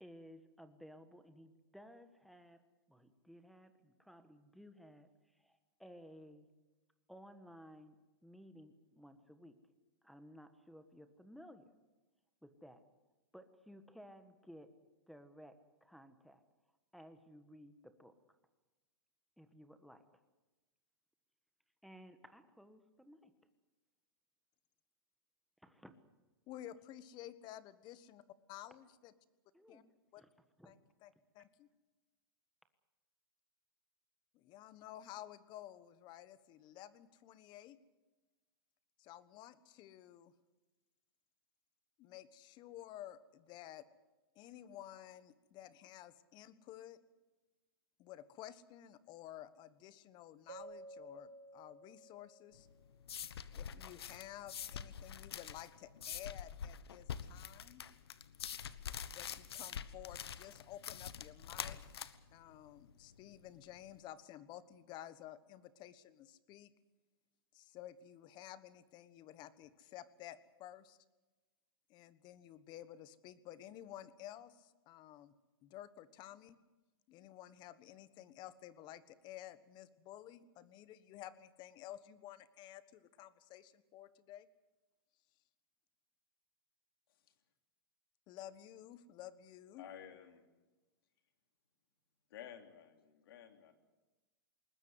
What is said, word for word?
is available, and he does have, well, he did have, and probably do have, a online meeting once a week. I'm not sure if you're familiar with that, but you can get direct contact as you read the book, if you would like. And I close the mic. We appreciate that additional knowledge that you would share. What? Thank you, thank you, thank you. Y'all know how it goes, right? It's eleven twenty-eight. So I want to make sure that anyone that has input with a question or additional knowledge or uh, resources, if you have anything you would like to add at this time, that you come forward, just open up your mic. Um, Steve and James, I've sent both of you guys an invitation to speak. So if you have anything, you would have to accept that first, and then you would be able to speak. But anyone else, um, Dirk or Tommy, anyone have anything else they would like to add? Miz Bully, Anita, you have anything else you want to add to the conversation for today? Love you, love you. I am Grand Rising, Grand Rising.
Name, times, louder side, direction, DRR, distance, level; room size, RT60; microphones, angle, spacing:
voice 1, 0.0-2.6 2.9-6.5 7.1-9.6 10.0-11.7 12.4-12.9 13.3-14.7 15.1-16.4 16.9-18.2 19.4-20.0 21.8-23.3 25.6-26.0 29.5-30.3 30.6-30.8, equal, ahead, 7 dB, 1.4 m, -57 dB
voice 2, 26.5-28.2 28.5-29.1 29.7-29.8 30.1-30.2 30.6-31.7 34.3-37.8 39.0-40.3 42.0-43.9 44.3-47.0 48.0-52.7 53.5-57.8 59.1-61.8 62.3-66.7 67.5-71.0 71.9-75.3 75.6-76.6 77.1-84.5 88.3-89.8, left 12 dB, 35° left, 15 dB, 1.3 m, -53 dB
Keyboard (musical), 50.5-52.9, right 2 dB, 90° right, 1.5 m, -54 dB
sound 1, 52.5-63.9, left 8 dB, 85° left, 1.2 m, -46 dB
voice 3, 89.8-90.4 92.3-93.7, left 9 dB, 65° left, 6 dB, 3.2 m, -53 dB
20.5 x 20.5 x 8.0 m, 1.2 s
hypercardioid pair, 135°, 13 cm